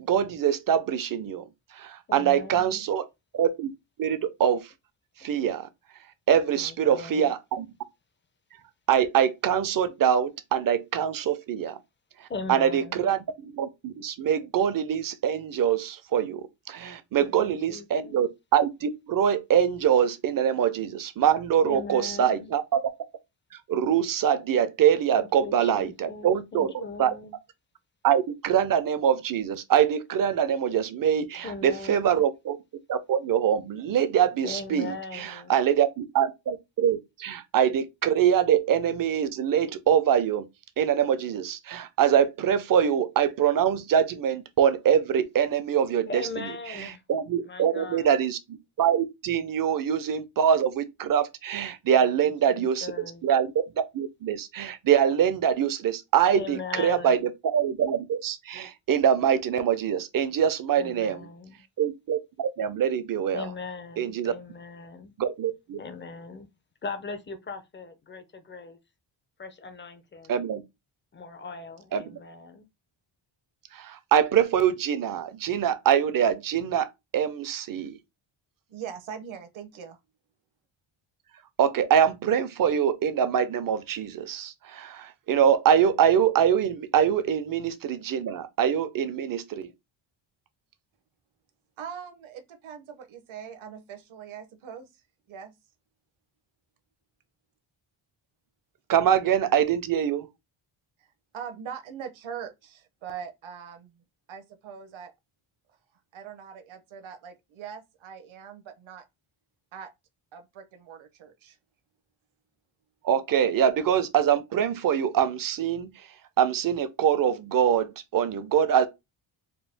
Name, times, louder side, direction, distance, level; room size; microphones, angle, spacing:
voice 1, 0.0-3.1 3.3-3.7 4.0-4.7 5.2-5.7 6.3-7.7 8.9-11.8 12.2-22.8 23.7-26.7 27.0-27.1 28.0-32.6 32.9-40.5 40.8-53.6 53.9-61.3 61.8-63.5 64.0-64.3 65.2-65.8 70.3-70.6 71.9-72.2 73.7-78.0 81.6-89.7 98.9-100.3 113.0-115.9 116.4-118.9, right 9 dB, 45° right, 0.5 m, -24 dB
voice 2, 2.1-2.8 6.6-7.3 12.3-13.1 17.2-18.2 21.6-22.5 25.1-27.3 31.4-32.2 34.4-35.5 46.1-47.0 47.4-48.1 51.9-53.3 56.3-57.2 60.8-61.6 63.3-65.1 65.8-66.5 66.8-68.8 69.4-70.4 71.1-72.7, left 4 dB, 25° left, 0.5 m, -39 dB
voice 3, 78.7-80.0 91.8-94.9 95.3-95.5 101.3-104.0 104.3-105.1 106.1-109.0 109.7-109.9 110.3-111.6, right 7 dB, 70° right, 0.9 m, -41 dB
4.4 x 2.3 x 3.4 m
wide cardioid pair, 165°, 50 cm